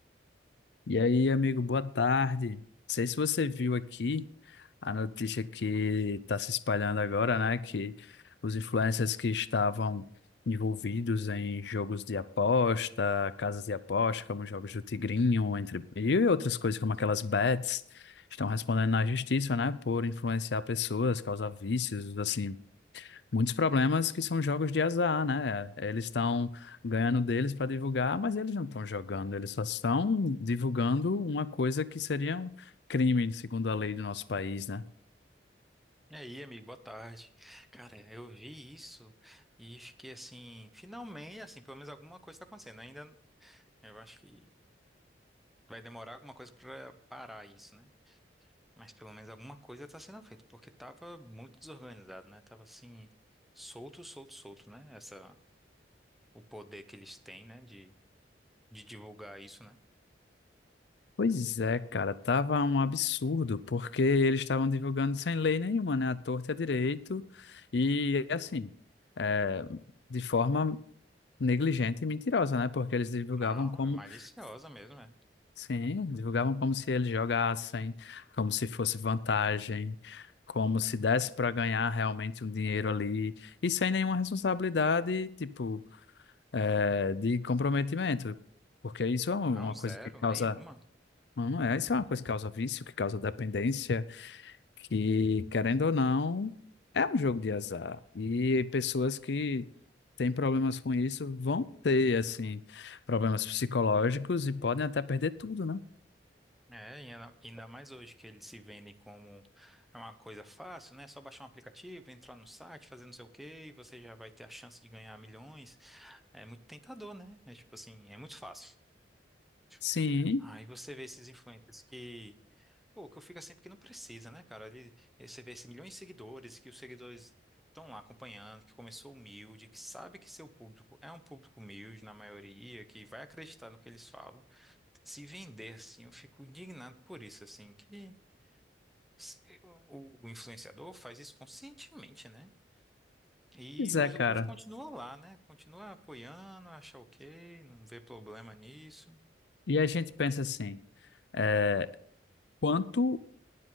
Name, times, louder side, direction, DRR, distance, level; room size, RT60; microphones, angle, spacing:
voice 1, 0.9-2.6 2.9-4.3 4.5-8.2 8.4-10.0 10.5-22.6 22.9-34.8 61.2-68.7 69.2-69.8 70.1-70.8 71.4-74.0 75.6-85.8 86.5-88.4 88.8-89.9 90.2-90.6 91.4-94.6 94.9-96.5 96.9-99.7 100.2-105.8 119.8-120.4 143.8-144.5 149.7-150.8 151.3-151.9 152.6-153.2, left 4 dB, 65° left, 16 dB, 0.5 m, -30 dB
voice 2, 36.1-43.1 43.4-44.5 45.7-48.2 48.8-53.1 53.5-55.4 56.3-57.9 58.7-59.8 73.4-75.1 89.5-90.8 106.7-118.7 119.7-127.3 127.7-134.8 135.0-138.2 139.2-142.5 143.5-149.2, equal, ahead, 9 dB, 0.8 m, -49 dB
19.5 x 7.6 x 3.9 m, 0.63 s
head